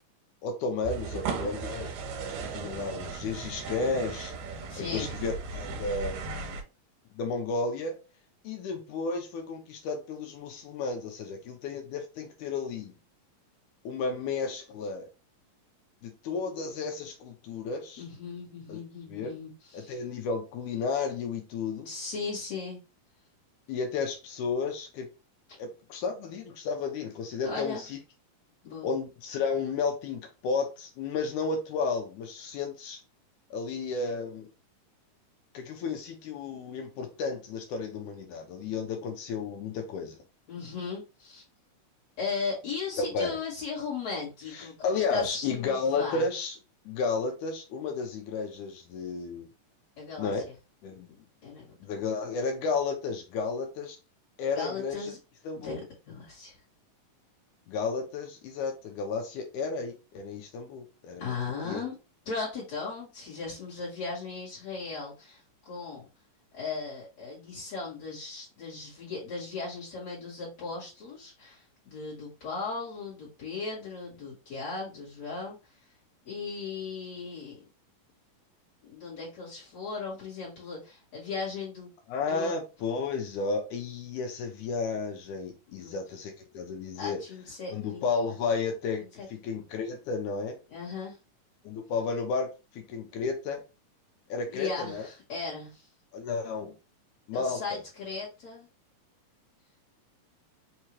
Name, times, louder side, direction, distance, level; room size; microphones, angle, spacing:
voice 1, 0.4-1.9 2.4-6.6 7.1-8.0 8.4-12.9 13.9-15.1 16.0-18.0 18.7-18.8 19.1-19.4 19.7-21.9 23.7-25.1 25.6-28.0 28.8-33.0 33.5-34.5 35.5-40.2 43.0-43.4 44.5-46.6 46.9-49.5 50.2-50.4 50.8-51.1 51.8-54.0 54.4-55.1 55.5-55.8 57.7-61.4 61.6-61.8 82.1-87.2 87.7-89.0 89.3-90.6 91.6-93.6 94.3-95.1 96.1-96.8 97.3-97.8, left 4 dB, 75° left, 2.0 m, -32 dB
sound 1, 0.8-6.6, right 5 dB, 80° right, 2.5 m, -36 dB
voice 2, 4.7-5.1 18.0-20.0 21.9-22.8 27.4-27.8 28.6-28.9 40.5-41.4 42.2-46.2 50.0-50.5 51.4-51.7 54.5-55.2 55.6-55.8 56.1-56.6 61.2-62.0 62.3-66.1 66.5-75.6 76.3-77.6 78.8-81.9 82.3-82.5 85.7-85.9 87.0-88.1 89.0-89.3 90.7-91.2 94.5-95.9 97.3-98.7, left 4 dB, 55° left, 2.8 m, -37 dB
5.7 x 2.8 x 3.0 m
omnidirectional pair, 3.9 m